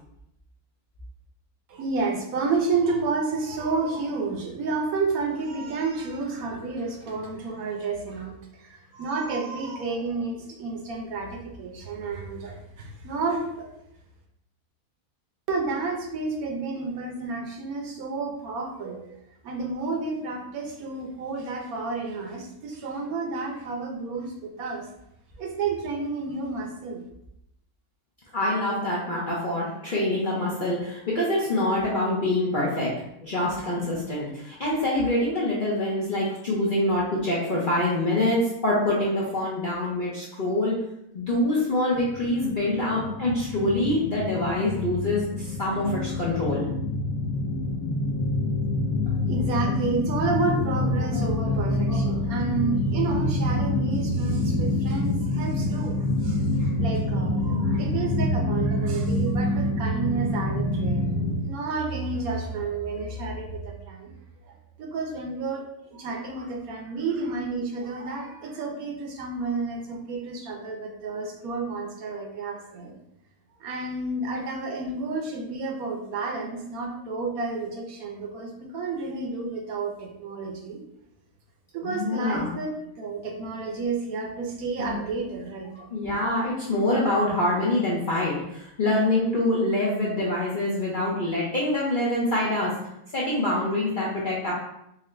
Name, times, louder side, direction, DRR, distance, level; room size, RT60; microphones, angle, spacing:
voice 1, 1.7-13.7 15.5-19.1 19.4-24.9 25.4-27.0 49.1-61.1 61.4-64.1 64.5-72.9 73.6-80.8 81.7-85.9, right 3 dB, 70° right, 1 dB, 1.1 m, -31 dB
voice 2, 28.3-32.9 33.2-40.8 41.1-46.7 81.8-82.5 84.8-85.1 85.9-92.7 93.1-94.5, left 1 dB, 50° left, -6 dB, 0.6 m, -25 dB
sound 1, 41.9-61.4, left 1 dB, 70° left, 1.1 m, -26 dB
3.8 x 2.5 x 3.2 m, 0.80 s
omnidirectional pair, 1.6 m